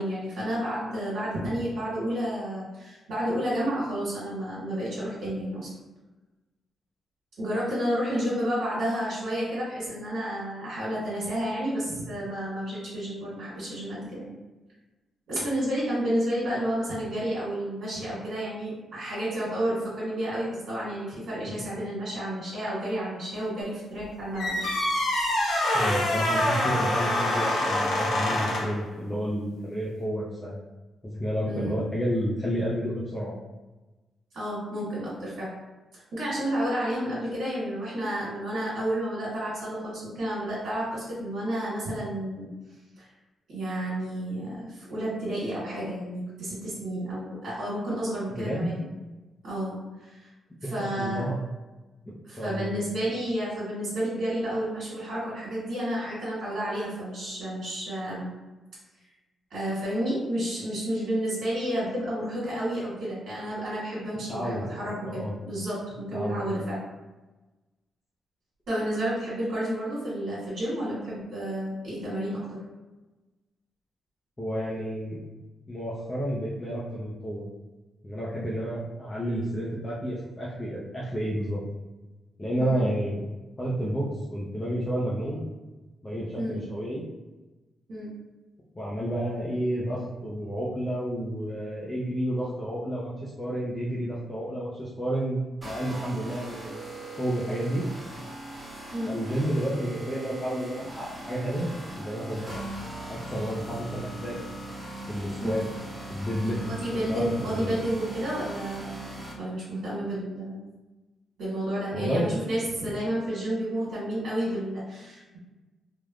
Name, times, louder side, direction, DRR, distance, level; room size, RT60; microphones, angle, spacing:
voice 1, 0.0-5.7 7.4-14.3 15.3-24.7 31.4-31.8 34.3-35.5 35.9-42.5 43.0-43.1 43.5-48.8 49.4-50.3 50.6-51.2 52.2-58.3 59.5-66.8 68.7-72.5 82.6-82.8 86.4-86.6 87.9-88.1 98.9-99.2 105.4-105.6 106.6-109.1 109.4-110.6 111.4-115.4, right 1 dB, 75° right, -8 dB, 1.3 m, -31 dB
sound 1, 24.4-28.8, left 1 dB, 90° left, 0.6 m, -25 dB
voice 2, 25.7-30.6 31.0-33.3 48.3-48.7 50.6-51.3 52.4-52.7 64.3-64.7 65.0-65.3 66.1-66.4 74.4-75.2 75.7-77.4 78.0-81.6 82.4-83.2 83.6-85.4 86.0-87.0 88.8-96.8 97.1-97.9 99.1-102.6 103.1-104.4 105.1-105.6 106.1-106.6 107.0-107.7 111.9-112.3, equal, 15° left, -6 dB, 0.4 m, -30 dB
sound 2, 95.6-109.3, right 1 dB, 15° right, 1.2 m, -40 dB
3.2 x 2.1 x 2.4 m, 1.1 s
wide cardioid pair, 150°, 0 cm